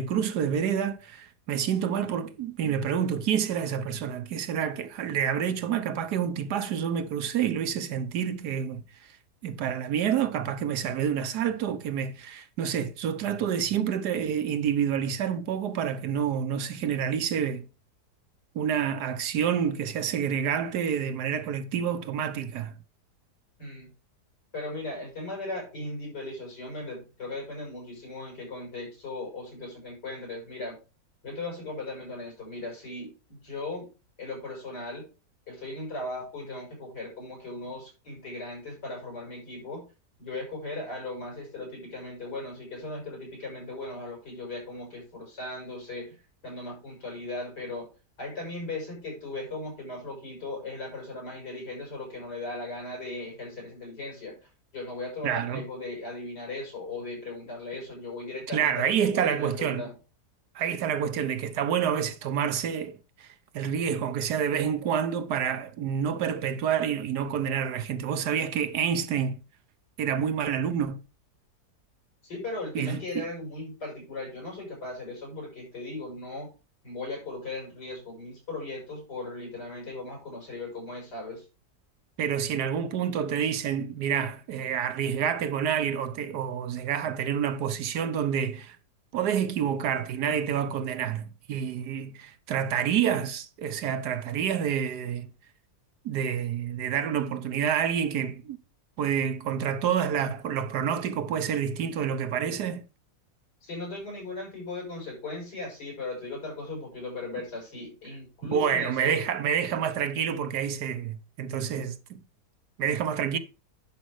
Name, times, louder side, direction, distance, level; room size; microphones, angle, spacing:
voice 1, 0.0-8.8 9.4-17.7 18.5-22.7 55.2-55.7 58.5-59.9 60.5-63.3 63.5-69.4 70.0-71.0 72.7-73.3 82.2-88.8 89.1-95.3 96.0-98.6 99.0-102.8 108.5-112.2 112.8-113.4, right 8 dB, 75° right, 1.4 m, -28 dB
voice 2, 24.5-30.8 31.2-33.9 34.2-35.0 35.5-39.8 40.2-46.2 46.4-47.9 48.2-54.4 54.7-59.9 72.2-76.5 76.8-81.4 103.6-109.2, left 2 dB, 90° left, 5.9 m, -37 dB
10.5 x 5.3 x 4.7 m
omnidirectional pair, 1.8 m